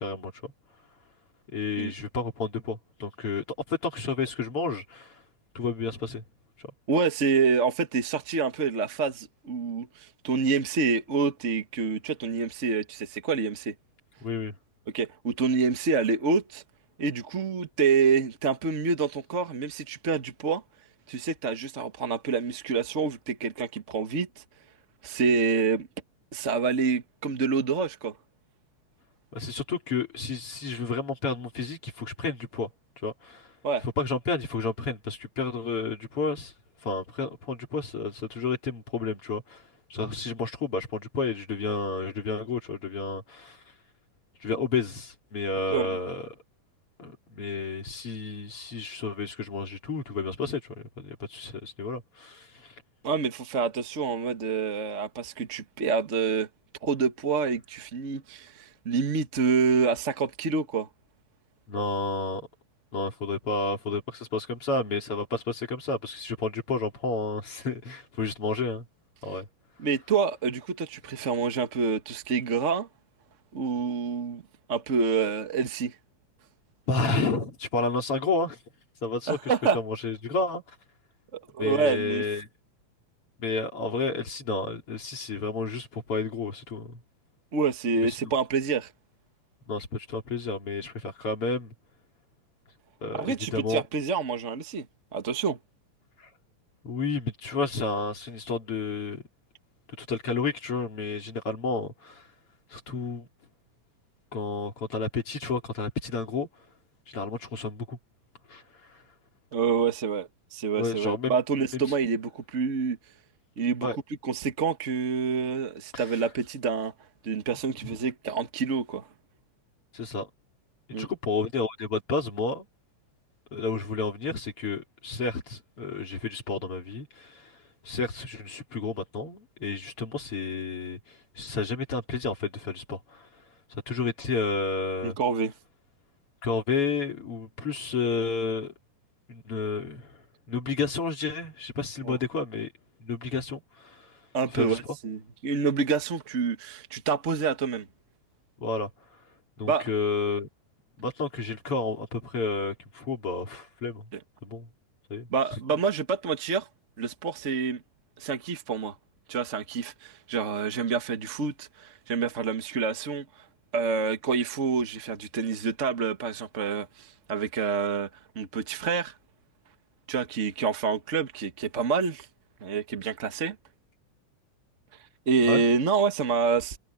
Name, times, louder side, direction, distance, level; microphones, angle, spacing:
voice 1, 0.0-0.5 1.5-5.2 5.6-6.2 14.2-14.6 29.3-32.7 33.0-33.5 33.8-36.5 36.8-39.6 39.9-43.6 44.4-46.3 47.0-52.7 61.7-62.5 62.9-68.8 69.2-69.5 76.9-78.6 79.0-79.4 79.7-80.6 81.6-82.5 83.4-87.0 88.0-88.3 89.7-91.7 93.0-93.8 96.8-99.2 100.0-102.2 102.7-103.3 104.3-106.5 107.1-108.0 108.5-108.6 110.8-111.3 111.7-111.8 113.8-114.0 119.9-120.3 121.0-122.7 123.5-127.5 127.8-133.3 133.7-135.2 136.4-138.7 139.3-140.1 140.5-142.7 143.0-144.0 144.5-144.8 148.6-148.9 149.6-150.5 151.0-154.0 154.4-154.7 155.1-155.3 175.5-175.6, left 4 dB, 45° left, 3.8 m, -31 dB
voice 2, 6.9-13.7 14.9-16.6 17.0-20.6 21.1-24.4 25.0-25.9 26.3-28.1 33.6-33.8 45.7-46.0 53.0-56.5 56.8-60.9 69.8-72.9 73.5-74.4 74.7-75.9 79.3-79.8 81.3-82.2 87.5-88.9 93.1-94.9 95.1-95.6 109.5-113.0 113.6-113.9 114.2-116.9 117.2-119.1 120.9-121.1 135.0-135.5 142.0-142.2 144.3-147.9 149.6-149.9 154.1-154.2 155.3-156.7 157.0-157.8 158.2-158.9 159.3-163.2 163.7-168.1 168.3-169.1 170.1-172.3 172.6-173.6 175.3-176.8, right 5 dB, 45° right, 1.0 m, -27 dB
omnidirectional pair, 3.6 m